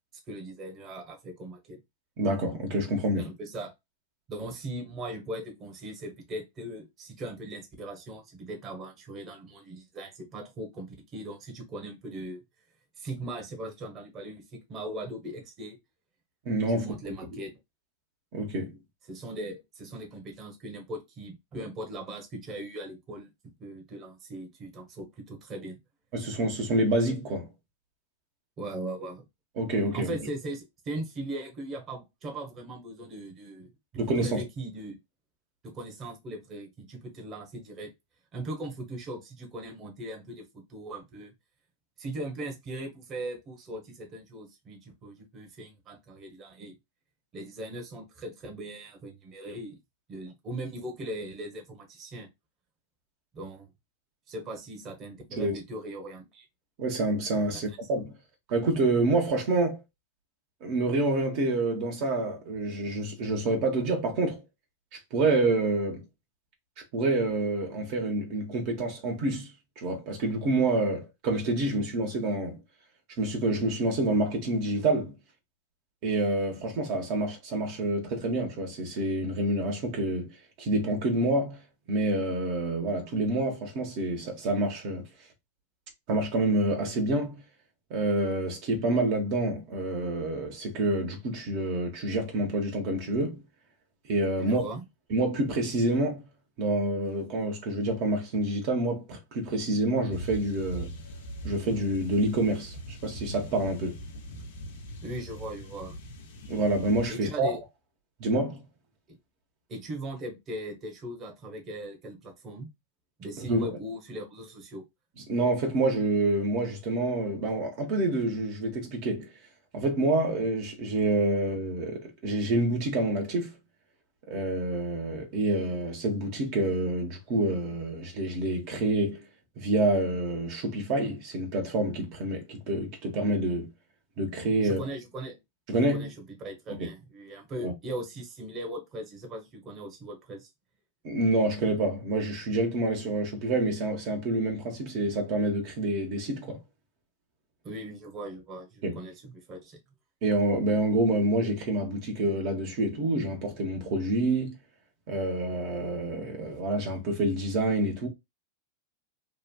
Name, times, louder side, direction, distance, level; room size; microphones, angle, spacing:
voice 1, 0.3-1.8 3.2-3.7 4.3-12.4 13.0-15.8 16.7-17.5 19.1-23.3 23.6-25.8 28.6-29.2 29.9-33.7 34.0-35.0 35.6-37.9 38.3-41.3 42.0-46.7 47.3-49.8 50.1-52.3 53.3-53.7 54.3-56.4 57.5-57.6 94.4-94.8 105.0-106.0 107.1-107.6 109.1-109.2 109.7-112.7 113.2-114.8 134.6-135.4 135.7-136.1 136.4-140.5 147.6-149.8, right 1 dB, 35° right, 1.1 m, -39 dB
voice 2, 2.2-3.3 16.4-17.1 18.3-18.8 26.1-27.4 29.6-30.1 34.0-34.4 55.3-55.6 56.8-58.2 58.5-59.8 60.6-64.4 65.1-66.0 66.9-72.6 73.2-75.1 76.0-80.3 80.6-81.6 81.9-85.1 86.1-87.4 87.9-93.4 94.1-94.6 95.1-96.2 96.6-100.9 101.4-104.0 106.5-107.5 108.2-108.6 113.5-113.7 115.3-119.3 119.7-123.5 124.3-129.2 129.6-133.7 134.2-134.8 135.7-136.1 136.7-136.9 137.6-137.7 141.0-146.6 148.8-149.0 150.2-154.5 155.1-158.1, right 2 dB, 50° right, 1.1 m, -27 dB
sound 1, 100.1-107.1, right 1 dB, 70° left, 0.7 m, -41 dB
3.1 x 2.4 x 2.3 m
hypercardioid pair, 105°, 0 cm